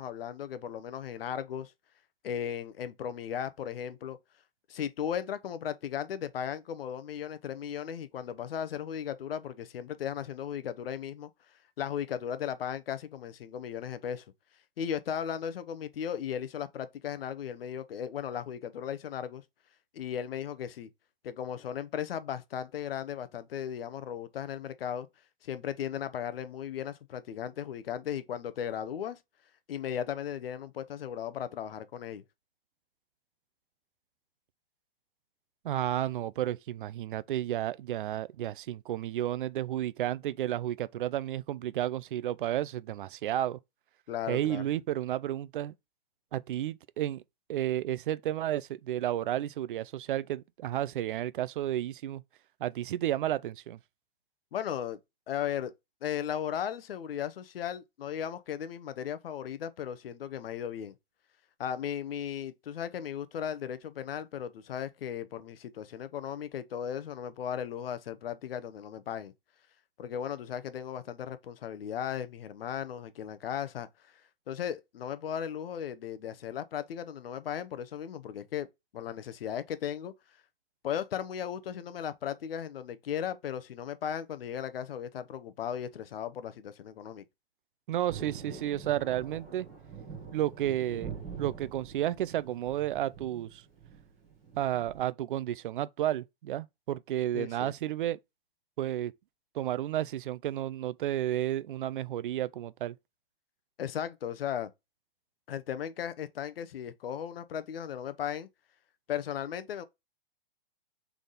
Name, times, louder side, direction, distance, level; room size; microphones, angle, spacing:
voice 1, 0.0-1.7 2.2-4.2 4.7-11.3 11.8-14.2 14.8-19.4 19.9-20.9 21.2-25.1 25.4-29.2 29.7-32.2 44.1-44.6 54.5-55.0 55.3-55.7 56.0-60.9 61.6-69.3 70.0-73.9 74.5-78.7 78.9-80.1 80.8-87.2 97.3-97.7 103.8-104.7 105.5-108.5 109.1-109.8, left 9 dB, 70° left, 0.8 m, -36 dB
voice 2, 35.6-43.6 44.3-45.7 46.3-47.2 47.5-52.2 52.6-53.8 87.9-89.7 90.3-93.6 94.6-98.2 98.8-99.1 99.5-102.9, right 12 dB, 60° right, 0.4 m, -32 dB
Thunder, 88.1-95.1, right 6 dB, 25° right, 1.9 m, -45 dB
3.9 x 3.5 x 3.9 m
hypercardioid pair, 150°, 30 cm